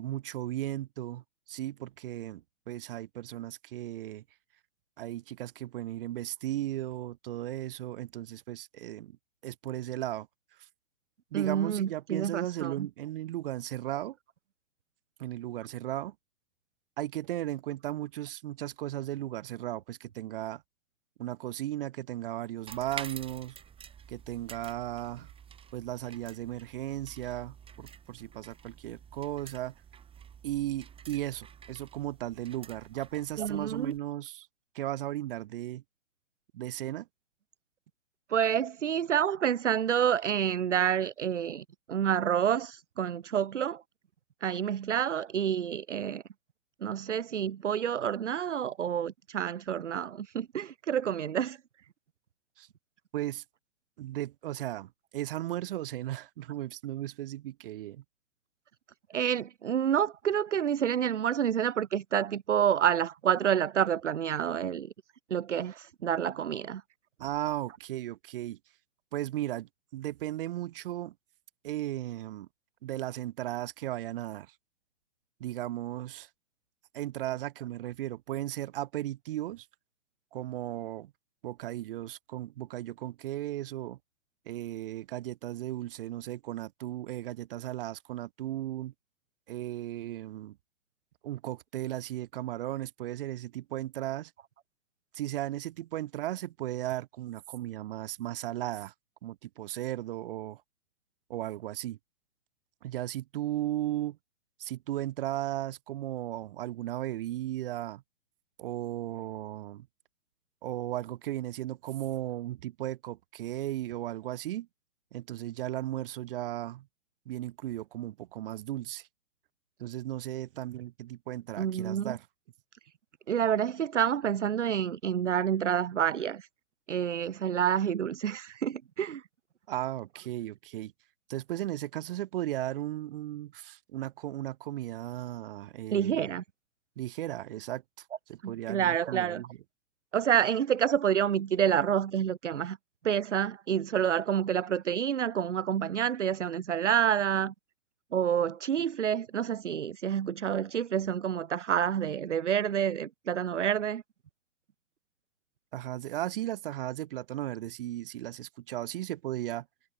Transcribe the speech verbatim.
mucho viento, ¿sí? Porque pues hay personas que, hay chicas que pueden ir en vestido, todo eso, entonces pues eh, es por ese lado. Digamos, si Mm, ya tienes piensas hacerlo en, razón. en el lugar cerrado, en el lugar cerrado, hay que tener en cuenta muchos, muchas cosas del lugar cerrado, pues que tenga una cocina, que tenga varios baños, que tenga pues las salidas de emergencia, por, por si pasa cualquier cosa, y, y eso, eso como tal del lugar. ¿Ya pensaste más o Mm, menos qué vas a brindar de, de cena? pues sí, estábamos pensando en dar eh, un arroz con choclo ahí mezclado y eh, no sé si pollo hornado o chancho hornado. ¿Qué recomiendas? Pues, de, o sea, ¿es almuerzo o cena? No me, no me especifiqué bien. Eh, no creo que ni sería ni almuerzo ni cena porque está tipo a las cuatro de la tarde planeado el, lo que es dar la comida. Ah, ok, ok. Pues mira, depende mucho em, de las entradas que vayan a dar. Digamos, entradas a qué me refiero. Pueden ser aperitivos como bocadillos con bocadillo con queso, eh, galletas de dulce, no sé, con atún, eh, galletas saladas con atún, em, un cóctel así de camarones, puede ser ese tipo de entradas. Si se dan ese tipo de entradas, se puede dar como una comida más, más salada, como tipo cerdo o, o algo así. Ya si tú, si tú de entradas como alguna bebida o, o algo que viene siendo como un tipo de cupcake o algo así, entonces ya el almuerzo ya viene incluido como un poco más dulce. Entonces no sé también qué tipo de entrada quieras Mm, dar. la verdad es que estábamos pensando en, en dar entradas varias, eh, saladas y dulces. Ah, ok, ok. Entonces, pues en ese caso se podría dar un, un- una, co- una comida eh, Ligera, ligera, exacto. Se podría dar una claro, comida claro. ligera. O sea, en este caso podría omitir el arroz, que es lo que más pesa, y solo dar como que la proteína con un acompañante, ya sea una ensalada o chifles. No sé si, si has escuchado el chifle, son como tajadas de, de verde, de plátano verde. Tajadas de, ah, sí, las tajadas de plátano verde, sí, sí las he escuchado. Sí, se podría.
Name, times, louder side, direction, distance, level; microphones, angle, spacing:
voice 1, 0.0-4.2 5.0-9.1 9.4-10.3 11.3-14.2 15.2-16.1 17.0-20.6 21.2-23.6 24.1-25.3 25.7-29.7 30.4-34.5 34.8-35.8 36.5-37.1 52.6-52.7 53.1-53.4 54.0-58.0 67.2-68.6 69.1-71.1 71.6-72.5 72.8-74.5 75.4-76.3 76.9-79.7 80.3-81.1 81.4-84.0 84.5-88.9 89.5-90.6 91.2-94.3 95.1-98.9 99.2-100.6 101.3-102.0 102.8-104.2 104.6-108.0 108.6-109.9 110.6-114.7 115.1-116.9 117.3-119.1 119.8-122.3 129.7-130.9 131.3-136.3 137.0-139.5 155.7-159.7, right 14 dB, 40° right, 3.5 m, -36 dB
voice 2, 11.3-12.9 33.4-33.9 38.3-43.8 44.4-46.2 46.8-51.6 59.1-64.9 65.3-66.8 121.6-122.2 123.3-126.5 126.9-129.2 135.9-136.4 138.4-139.4 140.1-142.8 143.0-147.5 148.1-154.0, right 9 dB, 55° right, 1.2 m, -28 dB
sound 1, 22.7-34.0, right 8 dB, 10° right, 7.1 m, -49 dB
figure-of-eight pair, 125°, 43 cm